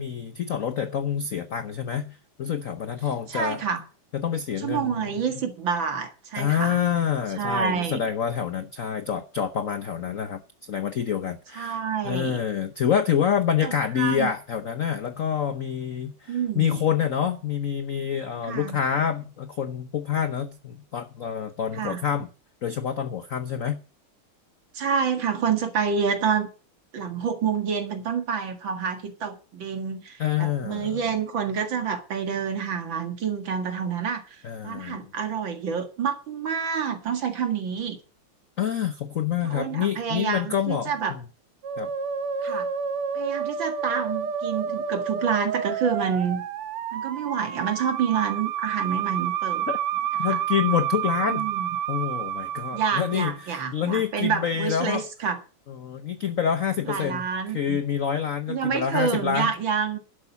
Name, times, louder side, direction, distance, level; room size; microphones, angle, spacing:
voice 1, 0.0-3.6 4.1-5.1 6.3-10.4 10.7-11.8 12.0-22.3 22.6-23.8 30.2-31.0 34.4-35.0 38.6-41.2 41.8-41.9 42.4-42.6 49.7-49.8 50.2-51.5 51.9-55.0 55.7-59.5, left 8 dB, 65° left, 0.8 m, -27 dB
voice 2, 3.3-3.8 4.6-6.8 7.4-8.1 11.5-12.4 13.6-14.3 16.3-16.8 18.4-18.8 21.7-22.0 24.7-26.5 26.9-38.0 39.4-41.1 42.4-42.7 43.1-46.4 46.9-49.7 50.2-50.4 51.3-51.7 52.7-55.4 56.9-57.8 58.5-60.0, right 6 dB, 60° right, 2.5 m, -28 dB
Musical instrument, 41.6-53.4, right 8 dB, 80° right, 2.0 m, -29 dB
11.5 x 8.1 x 7.2 m
omnidirectional pair, 2.4 m